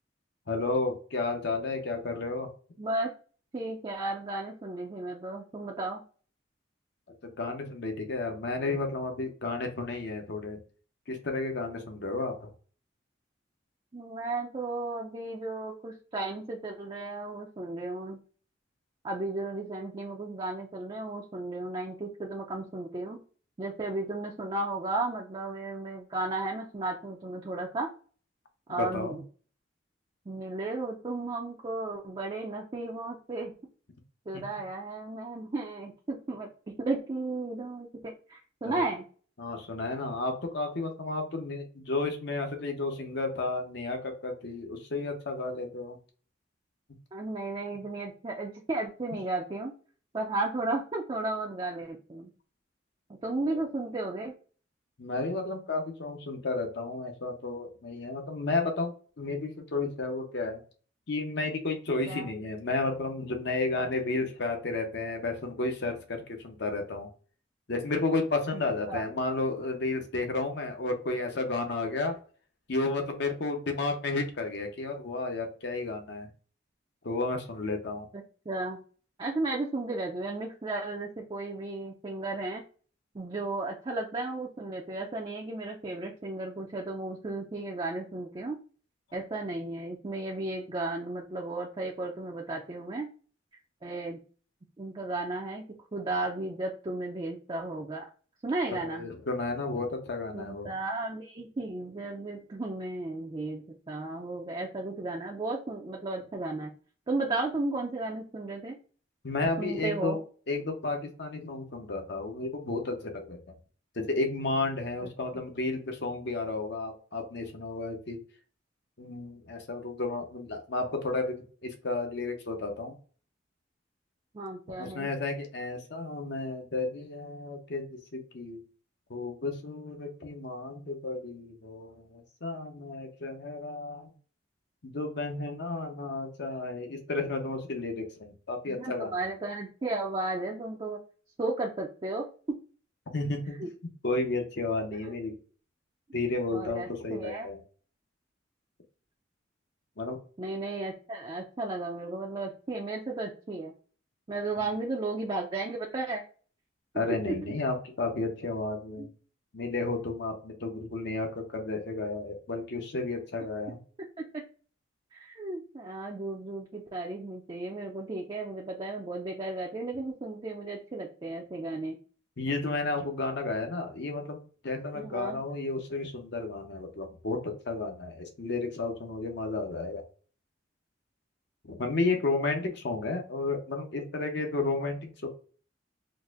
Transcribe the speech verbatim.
Hello. क्या हाल चाल है? क्या कर रहे हो? बस ठीक है यार, गाने सुन रही थी मैं तो। तुम बताओ। अच्छा, गाने सुन रही थी क्या यार? मैंने भी मतलब अभी गाने सुने ही हैं थोड़े। किस तरह के गाने सुन रहे हो आप? मैं तो अभी जो कुछ टाइम से चल रहे हैं वो सुन रही हूँ। अभी जो रिसेंटली में कुछ गाने चल रहे हैं वो सुन रही हूँ। नाइनटीज के तो मैं कम सुनती हूँ। जैसे अभी तुमने सुना होगा, मतलब ये में गाना है, मैं सुनाती हूँ तुम्हें थोड़ा सा। बताओ। अम, मिले हो तुम हमको बड़े नसीबों से, चुराया है मैंने किस्मत की लकीरों से। सुना अरे, है? हाँ सुना है ना। आप तो काफी मतलब आप तो ने- जो इसमें असली जो सिंगर था, नेहा कक्कर थी, उससे भी अच्छा गा लेते हो। नहीं नहीं, इतनी अच्छी अच्छी अच्छी नहीं गाती हूँ। पर हाँ, थोड़ा थोड़ा बहुत गा लेती हूँ। तुम भी तो सुनते होगे। मैं भी मतलब काफी सॉन्ग सुनता रहता हूँ, ऐसा तो नहीं है। मतलब मैं बताऊँ, मेरी जो चॉइस है वो क्या है कि मेरी कोई चॉइस ही क्या? नहीं है। मैं मतलब जो नए गाने रील्स पे आते रहते हैं बस उनको ही सर्च करके सुनता रहता हूँ। जैसे मेरे को कोई पसंद आ जाता अच्छा। है, मान लो रील्स देख रहा हूँ मैं और कोई ऐसा गाना आ गया कि वो मतलब मेरे को दिमाग में हिट कर गया कि यार वाह यार क्या ही गाना है, तो वो मैं सुन लेता हूँ। अच्छा, ऐसे मैं भी सुनती रहती हूँ यार, मिक्स ज्यादा। जैसे कोई भी सिंगर है जो अच्छा लगता है मैं वो सुन लेती हूँ। ऐसा नहीं है कि मेरा फेवरेट सिंगर कुछ है तो मैं उसी उसी के गाने सुनती हूँ। ऐसा नहीं है। इसमें ये भी एक गान मतलब और था, एक और तुम्हें बताती हूँ मैं। ए, उनका गाना है कि खुदा भी जब तुम्हें भेजता होगा। सुना है गाना? सुना है ना, बहुत अच्छा गाना है वो। खुदा भी जब तुम्हें भेजता होगा, ऐसा कुछ गाना है। बहुत सुन, मतलब अच्छा गाना है। तुम बताओ, तुम कौन से गाने सुन रहे थे, मैं अभी सुनते एक दो हो? एक दो पाकिस्तानी सॉन्ग सुन रहा था, वो मेरे को बहुत अच्छे लग रहे थे। जैसे एक मांड है, उसका मतलब रील पे सॉन्ग भी आ रहा होगा, आप आपने सुना होगा कि हम्म, ऐसा रुक जाओ, मैं मैं आपको थोड़ा इसका लिरिक्स बताता हूँ। हाँ, क्या है? उसमें ऐसा है कि ऐसा मैं दरिया के जिसकी खूबसूरती मांड बड़ी हो, ऐसा मैं चेहरा जो बहना ना चाहे। इस तरह से मतलब उसकी लिरिक्स है, काफी हाँ, अच्छा गाना तुम्हारी तो अच्छी आवाज है, तुम तो शो कर सकते हो। है। कोई भी अच्छी आवाज नहीं है मेरी, धीरे और बोलता हूँ क्या, तो सही अच्छी है। लगता है। मतलब नहीं नहीं, अच्छा अच्छा लगा मेरे को, मतलब अच्छी है, मेरे से तो अच्छी है। मैं तो गाऊंगी तो लोग ही भाग जाएंगे, पता है। अरे नहीं नहीं, आपकी काफी अच्छी आवाज है। मिले हो तुम, आपने तो बिल्कुल नेहा कक्कर जैसे गाया है, बल्कि उससे भी अच्छा गाया। हाँ, झूठ झूठ की तारीफ नहीं चाहिए मेरे को, ठीक है? मुझे पता है मैं बहुत बेकार गाती हूँ, लेकिन मैं सुनती हूँ, मुझे अच्छे लगते हैं ऐसे गाने। ये जो मैंने आपको गाना गाया ना, ये मतलब जैसा मैं गा हाँ। रहा हूँ ये उससे भी सुंदर गाना है, मतलब बहुत अच्छा गाना है। इसकी लिरिक्स आप सुनोगे मजा आ जाएगा। मतलब ये एक रोमांटिक सॉन्ग है, और मतलब इस तरह के जो रोमांटिक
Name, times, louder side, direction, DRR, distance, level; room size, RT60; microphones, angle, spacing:
voice 1, 0.5-2.5 7.2-10.6 11.1-12.5 28.7-29.2 34.3-34.4 38.7-38.8 39.4-46.0 55.0-60.6 61.1-67.1 67.7-72.2 72.7-76.3 77.0-78.1 98.8-100.7 109.2-110.2 110.5-113.4 114.0-118.2 119.0-122.9 124.8-128.6 129.1-134.1 134.8-139.1 143.1-143.6 144.0-145.4 146.1-147.6 150.0-150.2 156.9-159.1 159.5-163.8 172.4-180.0 181.7-185.3, left 3 dB, 60° left, 4 dB, 0.8 m, -32 dB
voice 2, 2.8-3.1 3.5-6.0 13.9-18.2 19.0-23.2 23.6-27.9 28.7-29.2 30.3-33.5 34.3-39.0 47.1-49.7 50.1-52.3 53.1-54.3 62.1-62.3 68.5-69.0 78.1-78.8 79.2-82.6 83.1-88.6 89.1-93.1 93.8-94.2 94.8-95.6 95.9-98.0 98.4-99.1 100.3-106.7 107.1-108.8 109.6-110.2 115.0-115.1 124.3-125.1 138.7-141.0 141.4-142.2 143.6-143.7 145.0-145.1 146.5-147.5 150.4-153.7 154.3-156.2 157.3-157.4 159.0-159.1 164.2-164.3 165.1-172.0 174.9-175.4 182.6-182.7, right 2 dB, 25° right, 0 dB, 0.4 m, -34 dB
4.0 x 2.5 x 2.4 m, 0.40 s
head